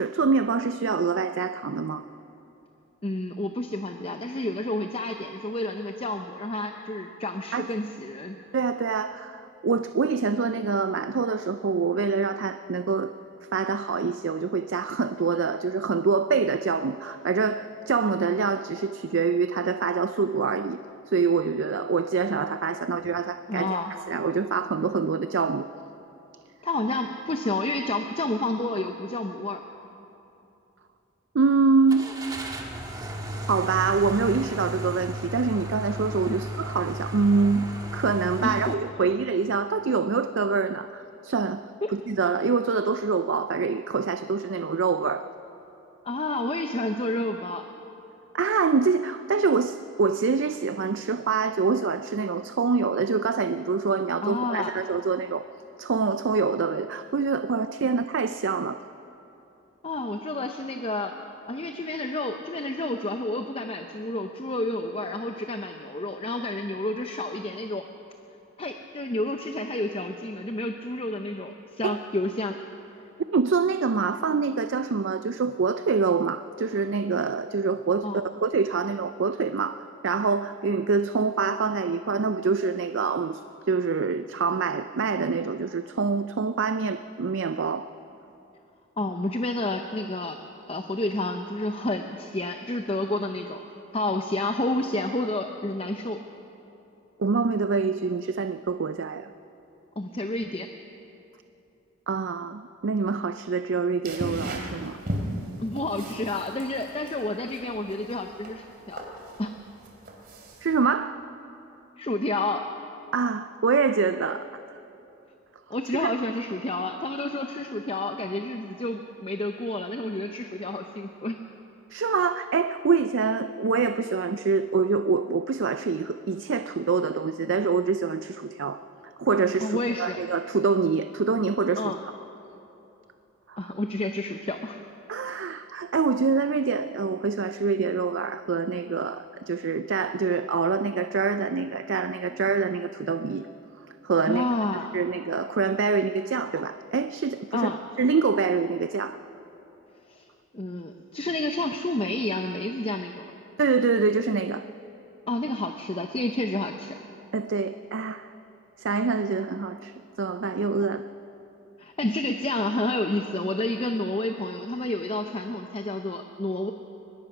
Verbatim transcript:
做面包是需要额外加糖的吗？嗯，我不喜欢加，但是有的时候我会加一点，就是为了那个酵母让它就是长势更喜人。对啊对啊，我我以前做那个馒头的时候，我为了让它能够发的好一些，我就会加很多的，就是很多倍的酵母，反正酵母的量只是取决于它的发酵速度而已。所以我就觉得，我既然想让它发酵，那我就让它赶紧发起来，我就发很多很多的酵母。它好像不行，因为酵酵母放多了有股酵母味儿。嗯，好吧，我没有意识到这个问题，但是你刚才说的时候，我就思考了一下，嗯，可能吧。然后我就回忆了一下，到底有没有这个味儿呢？算了，不记得了，因为我做的都是肉包，反正一口下去都是那种肉味儿。啊，我也喜欢做肉包。啊，你这，但是我我其实是喜欢吃花椒，我喜欢吃那种葱油的，就是刚才你不是说你要做红辣椒的时候做那种葱葱油的味道，我就觉得哇天哪，太香了。啊，我做的是那个啊，因为这边的肉，这边的肉主要是我又不敢买猪肉，猪肉又有味儿，然后只敢买牛肉，然后我感觉牛肉就少一点那种，太就是牛肉吃起来太有嚼劲了，就没有猪肉的那种香油香。你做那个嘛，放那个叫什么，就是火腿肉嘛，就是那个就是火呃火腿肠那种火腿嘛，然后给你跟葱花放在一块儿，那不就是那个我们就是常买卖的那种，就是葱葱花面面包。哦，我们这边的那个呃火腿肠就是很咸，就是德国的那种，好咸啊，齁咸齁的就是难受。我冒昧的问一句，你是在哪个国家呀？哦，在瑞典。啊，那你们好吃的只有瑞典肉了，是吗？不好吃啊，但是但是我在这边我觉得最好吃的是薯条。是什么？薯条。啊，我也觉得。我其实好喜欢吃薯条啊，他们都说吃薯条感觉日子就没得过了，但是我觉得吃薯条好幸福。是吗？哎，我以前我也不喜欢吃，我就我我不喜欢吃一一切土豆的东西，但是我只喜欢吃薯条。或者是薯的那个土豆泥，土豆泥或者薯条。啊，我只愿吃薯条。哎，我觉得瑞典，呃，我很喜欢吃瑞典肉丸和那个就是蘸就是熬了那个汁儿的那个蘸了那个汁儿的那个土豆泥，和那个是那个 cranberry 那个酱，对吧？哎，是不是是 lingonberry 那个酱？嗯，就是那个像树莓一样的梅子酱那种。对对对对对，就是那个。哦，那个好吃的，这个确实好吃。呃，对啊。想一想就觉得很好吃，怎么办？又饿了。哎，这个酱啊很有意思。我的一个挪威朋友，他们有一道传统菜叫做挪威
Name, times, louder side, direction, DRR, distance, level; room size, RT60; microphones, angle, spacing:
voice 1, 0.0-2.0 7.5-7.7 8.5-13.1 13.5-20.8 21.1-23.8 24.1-25.7 31.3-32.1 33.5-45.3 48.3-55.4 55.8-58.8 71.8-72.0 73.3-83.4 83.7-87.9 97.2-99.3 102.1-105.0 110.6-111.3 113.1-114.5 116.0-116.1 121.9-128.8 129.2-131.9 133.5-133.7 135.1-143.5 144.0-144.4 144.9-147.7 148.0-149.2 153.6-154.6 157.3-158.3 158.8-159.9 160.2-161.0, right 5 dB, 70° right, 11 dB, 0.5 m, -25 dB
voice 2, 3.0-8.4 23.5-23.9 26.6-29.6 36.3-36.4 38.4-39.1 41.8-41.9 46.0-47.6 54.2-54.7 59.8-61.1 61.5-67.8 68.6-72.6 78.0-78.2 89.0-90.4 90.7-93.6 93.9-96.2 100.0-100.7 105.6-109.0 109.4-109.5 112.0-112.6 115.7-121.4 129.6-130.2 131.8-132.0 133.6-134.8 144.3-145.0 147.5-147.8 150.1-150.3 150.5-153.3 155.3-157.0 161.8-166.7, left 2 dB, 25° left, 6 dB, 0.7 m, -30 dB
Car / Engine starting, 31.9-38.7, equal, 20° right, 1.6 m, -35 dB
sound 1, 104.0-110.8, right 1 dB, 45° right, 2.9 m, -36 dB
22.0 x 20.5 x 6.1 m, 2.9 s
head